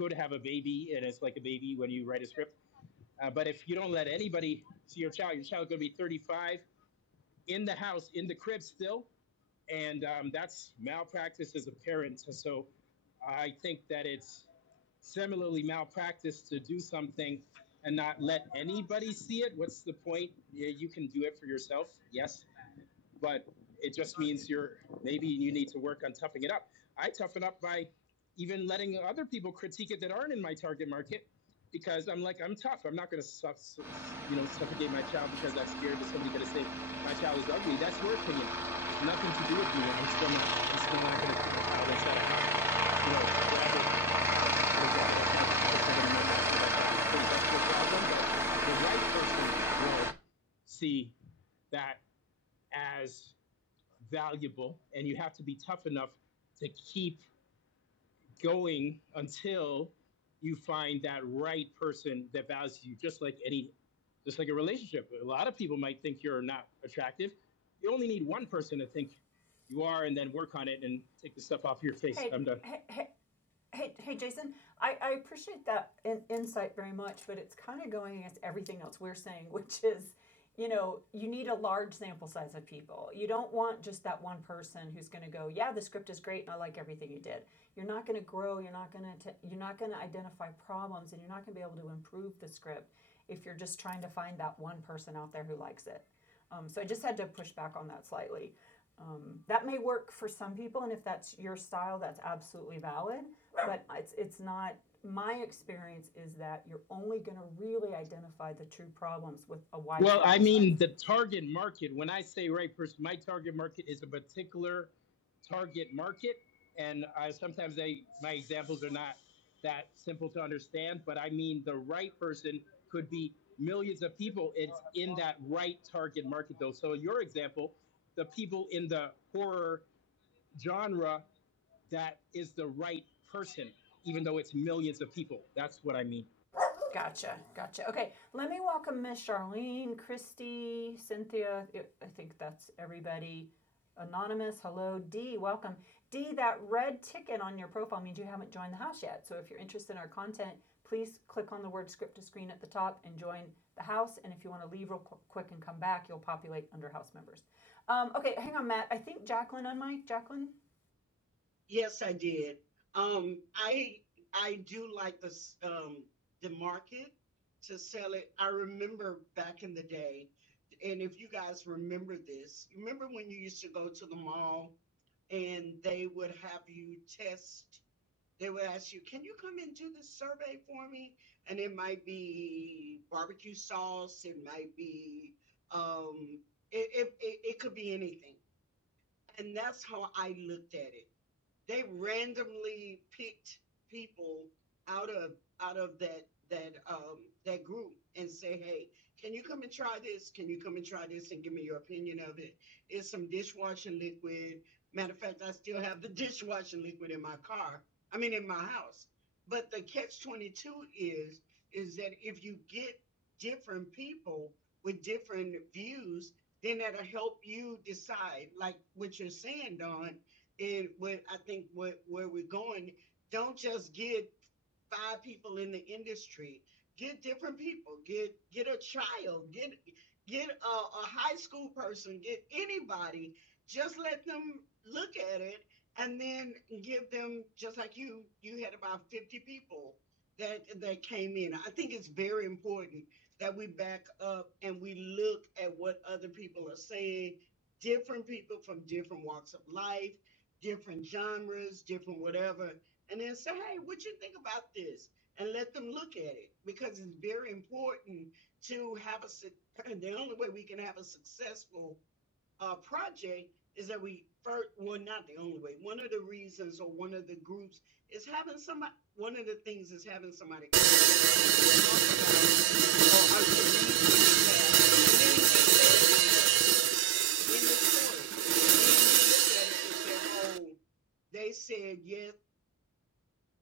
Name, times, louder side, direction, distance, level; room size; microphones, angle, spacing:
voice 1, 0.0-2.5 3.2-6.6 7.5-9.0 9.7-12.6 13.2-14.4 15.1-22.8 23.2-23.4 23.8-26.6 27.0-27.9 28.4-31.2 31.7-36.7 37.0-38.5 39.0-42.5 43.0-43.9 44.3-48.2 48.7-50.1 50.7-51.1 51.7-52.0 52.7-53.3 54.1-56.1 56.6-57.1 58.4-59.9 60.4-63.7 64.3-67.3 67.8-69.1 69.7-72.6 110.0-114.9 115.4-116.4 116.8-119.2 119.6-122.6 122.9-123.3 123.6-127.7 128.2-129.8 130.5-131.2 131.9-133.0 133.3-133.7 134.0-136.3, left 7 dB, 55° left, 0.3 m, -36 dB
Aircraft, 33.8-50.1, equal, 10° right, 1.1 m, -32 dB
voice 2, 72.6-73.1 73.7-96.0 96.5-104.8 105.0-110.0 136.5-143.4 144.0-150.6 150.8-153.5 153.8-160.5, left 2 dB, 10° left, 1.4 m, -40 dB
voice 3, 161.7-162.5 162.9-164.0 164.3-166.0 166.4-167.1 167.6-170.3 170.8-174.7 175.3-177.6 178.4-185.3 185.7-186.4 186.7-188.4 189.3-191.0 191.7-193.6 193.9-194.4 194.9-195.3 195.6-196.2 196.5-198.9 199.2-204.6 204.9-207.8 208.1-209.0 209.5-211.4 211.7-212.9 213.4-214.5 214.8-216.3 216.6-220.1 220.6-222.9 223.3-224.2 224.9-226.6 227.0-234.6 234.8-235.6 236.0-239.9 240.4-243.0 243.4-247.3 247.8-250.1 250.6-252.8 253.1-255.1 255.4-259.5 259.8-261.9 262.6-263.5 263.8-267.8 268.1-268.9 269.2-271.2 271.5-272.5 273.1-274.7 275.0-276.6 277.5-278.3 278.7-280.7 281.3-282.3, right 3 dB, 35° right, 0.9 m, -40 dB
sound 1, 270.7-280.6, right 12 dB, 55° right, 0.4 m, -25 dB
8.6 x 4.4 x 6.1 m
head